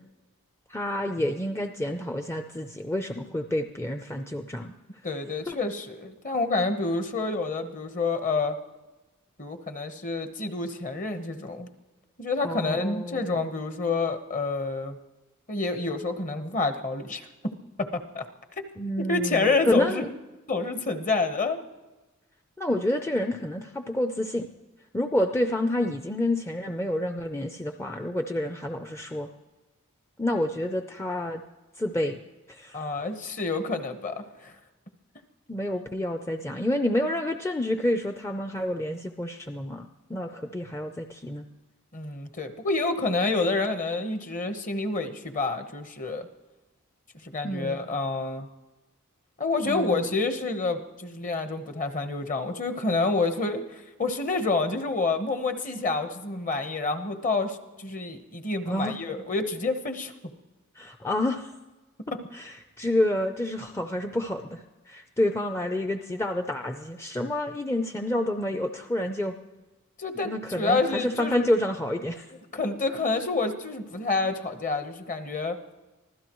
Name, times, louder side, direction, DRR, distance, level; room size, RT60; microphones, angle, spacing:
voice 1, 0.7-4.7 5.5-5.6 12.4-13.4 18.8-20.1 22.6-24.5 24.9-29.3 30.2-31.4 31.8-32.2 32.5-32.9 35.5-41.4 47.4-47.8 49.7-50.1 58.7-58.9 60.8-61.5 62.3-69.3 70.2-72.3, left 1 dB, 10° left, 5 dB, 0.6 m, -29 dB
voice 2, 5.0-8.6 9.4-11.7 12.2-15.0 15.5-17.3 17.8-18.3 18.6-18.7 19.1-20.1 20.5-21.6 32.7-34.5 41.9-46.3 47.2-48.5 49.4-60.1 62.1-62.2 70.0-71.4 72.5-75.6, left 3 dB, 40° left, 7 dB, 1.2 m, -28 dB
25.0 x 15.5 x 3.1 m, 1.1 s
head